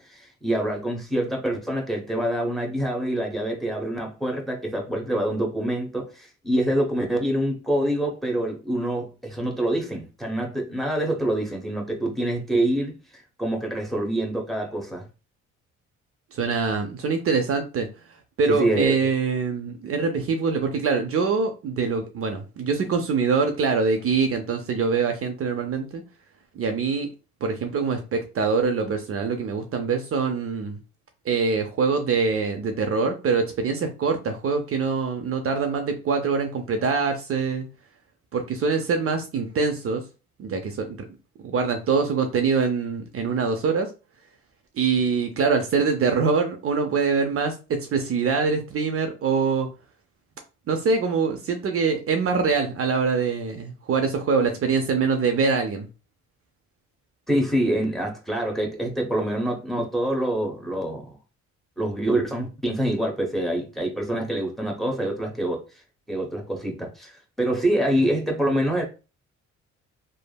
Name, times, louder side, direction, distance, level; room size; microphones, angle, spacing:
voice 1, 0.0-13.0 13.4-15.1 18.5-19.1 57.3-61.2 61.8-65.6 66.1-68.8, right 1 dB, ahead, 0.9 m, -26 dB
voice 2, 16.3-17.9 18.4-26.0 26.6-27.1 27.4-30.8 31.3-37.7 38.3-40.0 40.4-41.1 41.4-43.9 44.8-49.7 50.7-55.9, right 5 dB, 50° right, 0.5 m, -24 dB
3.3 x 2.0 x 2.2 m
cardioid pair, 90°, 30 cm